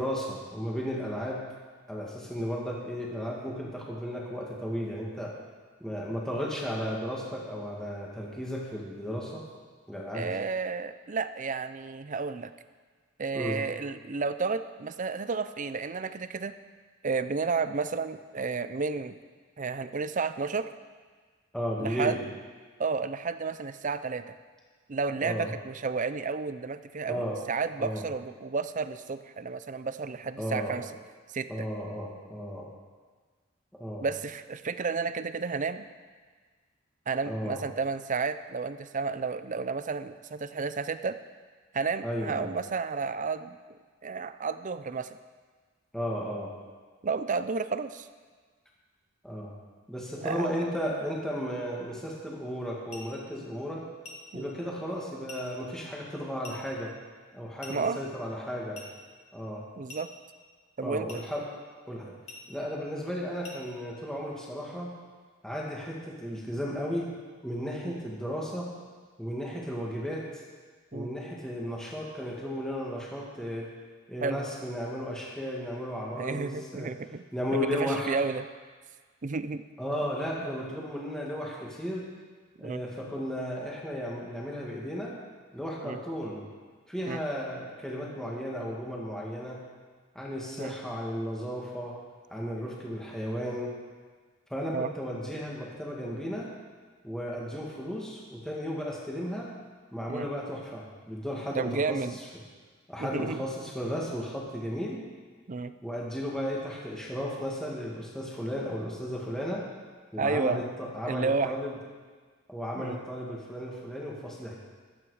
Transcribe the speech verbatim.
دراسة وما بين الألعاب، على أساس إن برضك إيه الألعاب ممكن تاخد منك وقت طويل، يعني أنت ما ما طغتش على دراستك أو على تركيزك في الدراسة الألعاب دي؟ آه لا يعني هقول لك. آه امم لو طغت مثلا هتضغط في ايه، لان انا كده كده آه بنلعب مثلا آه من آه هنقول الساعه اتناشر اه لحد بالليل. اه لحد مثلا الساعه تلاتة. لو اللعبه كانت اه مشوقاني قوي واندمجت فيها قوي، اه ساعات بكسر اه وب- وبسهر للصبح. انا مثلا بسهر لحد الساعه خمسة اه اه ستة. اه بس اه ف- الفكره ان انا كده كده هنام. هنام مثلا اه ثماني ساعات. لو انت الساعه لو لو, لو مثلا الساعه تصحى الساعه ستة، هنام ايوه هقوم ايوه مثلا على على يعني على الظهر مثلا. اه اه لو قمت على الظهر خلاص. اه بس طالما انت آه انت م- مسيستم امورك ومركز امورك، يبقى كده خلاص، يبقى مفيش حاجه بتطغى على حاجه او حاجه ما اه بتسيطر على حاجه. اه بالظبط. طب اه وانت؟ والحق والحق لا، انا بالنسبه لي انا كان طول عمري بصراحه عندي حته التزام قوي من ناحيه الدراسه ومن ناحيه الواجبات ومن مم. ناحيه النشاط. كان يطلبوا مننا نشاط، آه، آه، حلو. رسم، نعمله اشكال، نعمله عرايس، آه، انا نعمله كنت فاشل فيه قوي لوح. ده. اه لا، كانوا بيطلبوا مننا لوح كتير. آه، مم. فكنا احنا يعم- نعملها بايدينا، لوح مم. كرتون مم. فيها كلمات معينة او جمل معينة عن مم. الصحة، عن النظافة، عن الرفق بالحيوان. فانا كنت اه. اوديها المكتبة جنبينا واديهم فلوس، وتاني يوم بقى استلمها معمولة مم. بقى تحفة، بيدوها لحد طب متخصص جامد. في حد متخصص في الرسم والخط جميل، مم. واديله بقى ايه تحت اشراف مثلا الاستاذ فلان او الاستاذه فلانه، وعمل ايوه. الط... عمل اللي هو. الطالب، او عمل مم. الطالب الفلاني الفلاني وفصل.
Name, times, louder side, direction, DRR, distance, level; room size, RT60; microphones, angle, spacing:
voice 1, 0.0-1.5 1.9-5.4 5.8-9.5 9.9-10.3 13.3-13.6 21.5-22.2 25.2-25.5 27.1-27.4 27.8-28.0 30.4-30.8 31.5-32.7 33.8-34.1 37.2-37.6 42.0-42.5 45.9-46.5 49.2-49.5 49.9-53.8 54.3-56.9 57.3-58.8 59.3-59.6 60.8-61.4 61.9-62.1 62.5-64.9 65.4-67.2 67.4-68.7 69.2-70.3 70.9-73.7 74.1-76.9 77.3-78.2 79.8-82.0 82.6-85.2 85.5-86.5 86.9-89.6 90.2-92.0 92.3-93.7 94.5-96.5 97.0-99.5 99.9-102.2 102.9-105.0 105.8-109.7 110.1-111.7 112.5-114.6, equal, 5° left, -4 dB, 1.9 m, -34 dB
voice 2, 10.1-12.5 13.2-16.5 17.0-19.2 19.6-20.7 21.8-22.2 22.8-24.3 24.9-30.9 31.3-31.7 34.0-35.9 37.1-41.2 41.7-43.6 44.0-45.2 47.0-48.1 50.2-50.4 54.3-54.5 57.7-58.0 59.8-60.1 60.8-61.1 67.8-68.0 70.9-71.1 74.2-74.4 76.1-77.2 77.5-78.5 79.2-79.6 82.6-82.8 85.8-86.0 87.1-87.2 90.6-90.7 94.7-94.9 100.1-100.3 101.5-102.2 103.0-103.4 105.5-105.7 110.2-110.6 111.0-111.5 112.7-113.0, right 4 dB, 40° right, 12 dB, 0.5 m, -31 dB
sound 1, 52.9-53.2 54.0-54.3 55.3-55.5 56.4-56.7 57.6-57.9 58.7-59.0 59.9-60.2 61.1-61.3 62.3-62.5 63.4-63.7, left 2 dB, 35° left, 2.7 m, -45 dB
15.0 x 12.0 x 4.9 m, 1.5 s
head